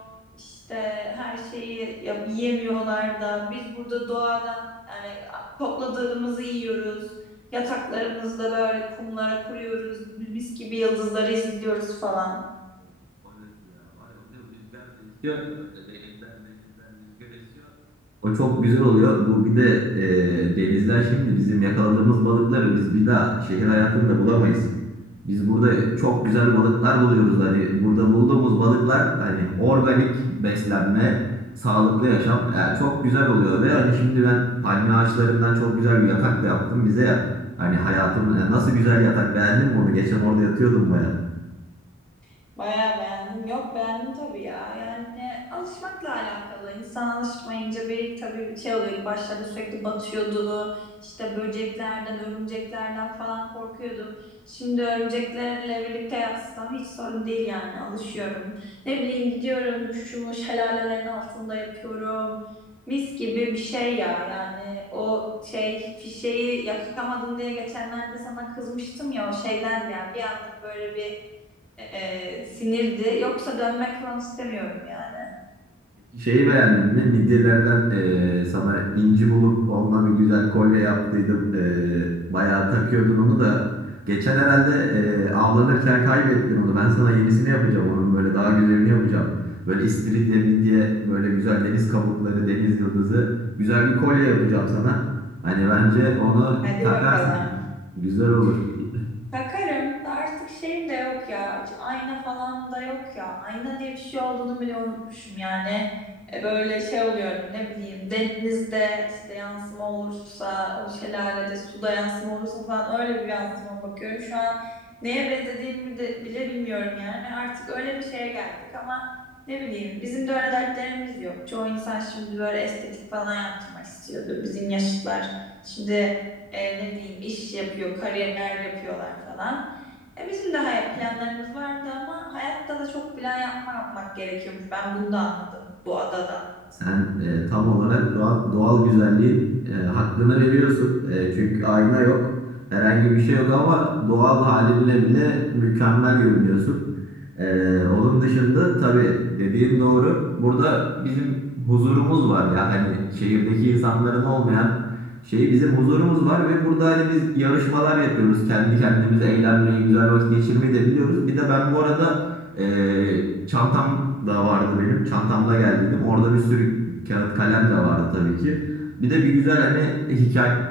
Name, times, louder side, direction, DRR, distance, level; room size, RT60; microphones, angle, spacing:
voice 1, 0.4-7.1 7.5-12.4 38.8-39.2 42.6-54.1 54.5-62.4 62.9-71.1 71.8-75.3 96.6-97.5 99.3-105.8 106.3-119.0 119.5-125.3 125.6-126.1 126.5-129.9 130.2-136.4, left 1 dB, 5° left, -8 dB, 2.1 m, -29 dB
voice 2, 14.3-14.8 15.2-16.3 17.2-17.7 18.2-24.6 25.2-31.2 31.6-37.2 37.6-41.1 76.1-83.6 84.1-89.3 89.7-93.3 93.6-95.0 95.4-96.6 96.8-97.4 98.0-99.0 136.8-139.4 139.6-142.3 142.7-146.8 147.4-154.8 155.3-162.2 162.6-170.5, equal, 45° right, -1 dB, 0.9 m, -19 dB
8.8 x 4.3 x 3.3 m, 1.1 s
head